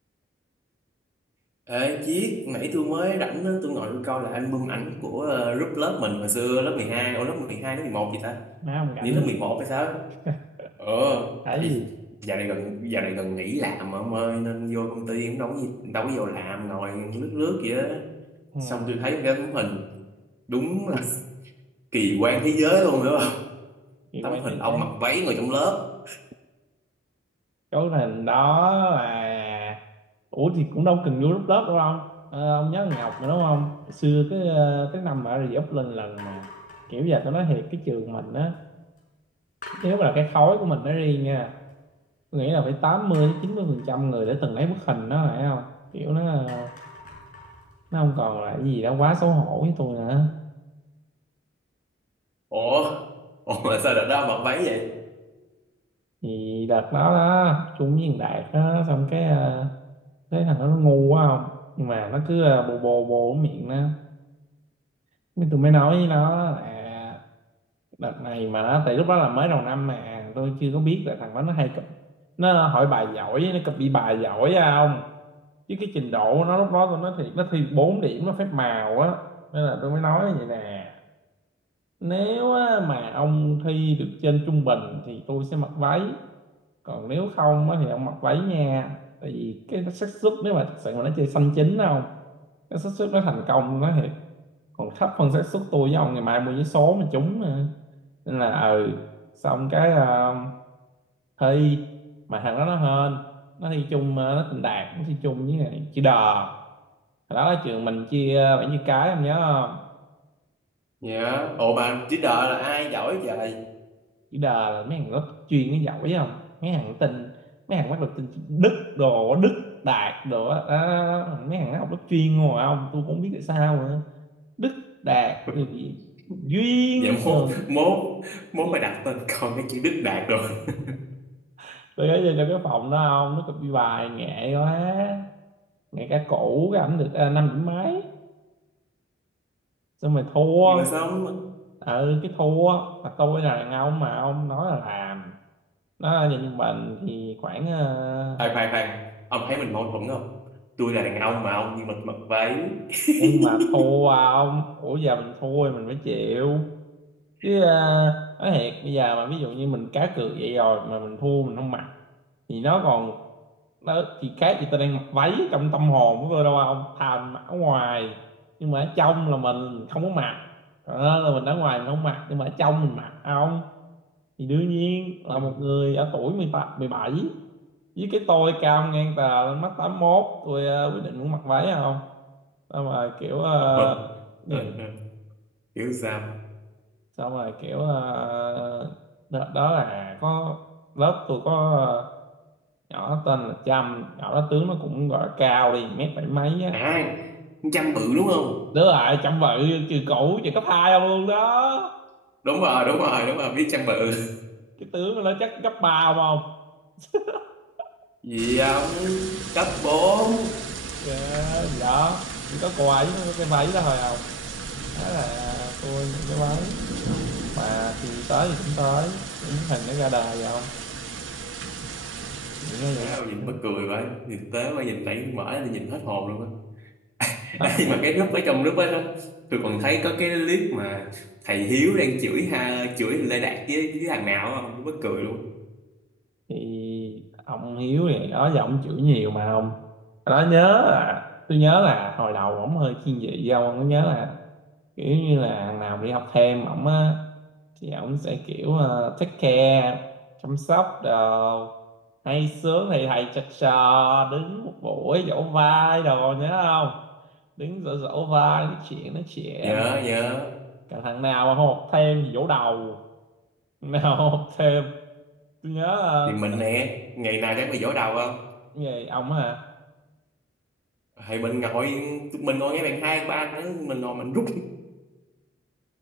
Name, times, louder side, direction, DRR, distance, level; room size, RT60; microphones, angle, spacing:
voice 1, 1.7-8.4 9.0-10.1 10.8-11.9 12.2-18.1 18.6-19.9 20.5-21.1 21.9-23.4 24.2-26.2 52.5-53.0 53.5-54.9 111.0-113.6 125.5-125.6 126.3-126.5 127.0-131.0 140.7-141.5 148.4-149.0 149.3-150.3 150.8-153.9 157.4-157.5 175.3-175.5 183.8-184.0 184.5-185.0 185.8-186.4 196.7-197.3 197.6-198.6 202.4-204.3 208.2-210.6 222.8-226.5 227.2-235.5 259.6-260.5 266.3-268.4 271.2-274.6, right 1 dB, 15° right, 1 dB, 2.5 m, -25 dB
voice 2, 8.6-9.3 10.3-10.7 11.5-11.9 18.5-18.9 24.1-24.9 27.7-29.8 30.3-36.5 36.9-38.6 39.7-41.5 42.3-45.7 45.9-46.7 47.9-50.3 56.2-59.7 60.3-64.0 65.4-67.2 68.0-71.9 72.4-75.0 75.7-79.2 79.5-80.9 82.0-86.2 86.8-89.0 89.2-92.1 92.7-94.1 94.8-97.7 98.3-99.0 99.4-100.6 101.4-101.8 102.3-103.2 103.6-106.5 107.3-109.8 114.3-117.3 117.7-124.1 124.6-124.8 125.0-125.9 126.3-127.6 128.6-128.7 131.6-135.3 135.9-138.0 140.0-140.9 141.8-145.3 146.0-148.4 153.2-156.7 157.4-161.9 162.5-163.1 163.8-168.1 168.6-170.4 170.9-173.6 174.4-177.4 178.0-182.0 182.7-184.0 184.5-184.8 187.2-189.0 189.3-190.6 191.0-192.1 192.9-196.8 198.7-201.9 204.8-206.5 207.0-207.5 207.8-207.9 211.0-212.2 212.5-214.2 214.9-216.8 217.6-220.7 222.6-223.6 227.6-228.0 236.5-237.2 237.5-239.8 240.3-241.2 241.5-244.4 245.0-247.2 247.8-250.0 250.4-251.7 252.3-256.9 257.6-259.8 260.9-263.0 263.8-264.9 265.6-266.6 268.8-269.6, right 3 dB, 35° right, 8 dB, 0.6 m, -22 dB
sound 1, 32.9-34.4 34.8-35.3 36.2-37.7 38.0-38.6 39.0-39.1 39.6-41.7 43.1-45.9 46.3-49.2, left 2 dB, 45° left, 6.0 m, -44 dB
sound 2, 208.4-223.2, right 4 dB, 85° right, 1.5 m, -33 dB
20.0 x 14.0 x 10.0 m, 1.2 s
head